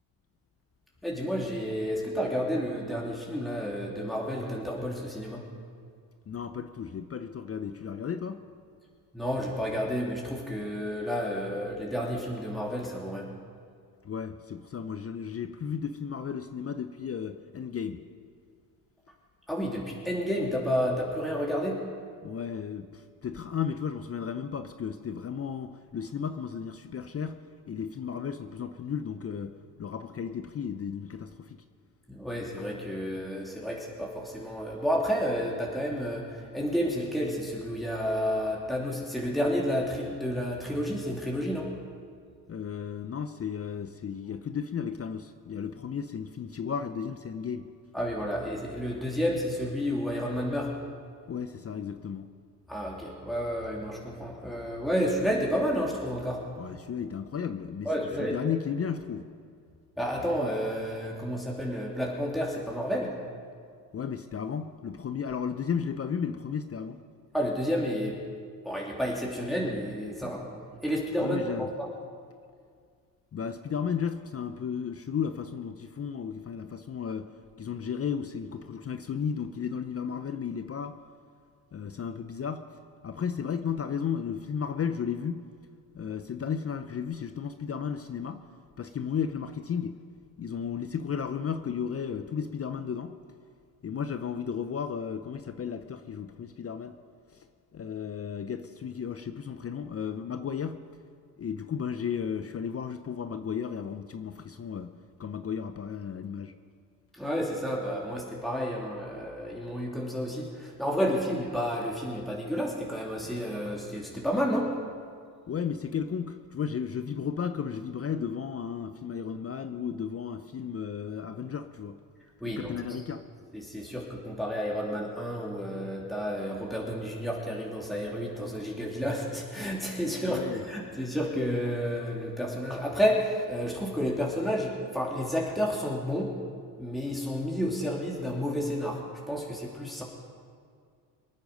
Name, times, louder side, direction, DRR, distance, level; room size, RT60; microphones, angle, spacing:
voice 1, 1.0-5.4 9.1-13.3 19.5-21.8 32.1-41.7 47.9-50.7 52.7-56.4 57.8-58.4 60.0-63.1 67.3-68.2 68.6-70.4 70.8-71.9 107.1-114.7 122.4-122.7 123.5-136.3 136.8-139.0 139.3-140.0, equal, ahead, -3 dB, 3.0 m, -30 dB
voice 2, 6.3-8.4 14.0-18.0 22.2-29.5 29.8-31.6 42.5-47.7 51.3-52.3 56.6-57.9 58.2-59.3 63.9-67.0 71.2-71.7 73.3-77.3 77.6-81.0 81.7-82.7 83.0-85.5 85.9-88.4 88.8-90.1 90.4-93.2 93.8-97.0 97.3-97.5 97.7-100.8 101.4-106.5 115.5-122.0 122.4-123.3 130.3-130.7, left 7 dB, 30° left, 10 dB, 0.7 m, -34 dB
24.5 x 9.0 x 5.4 m, 2.1 s
supercardioid pair, 75°, 49 cm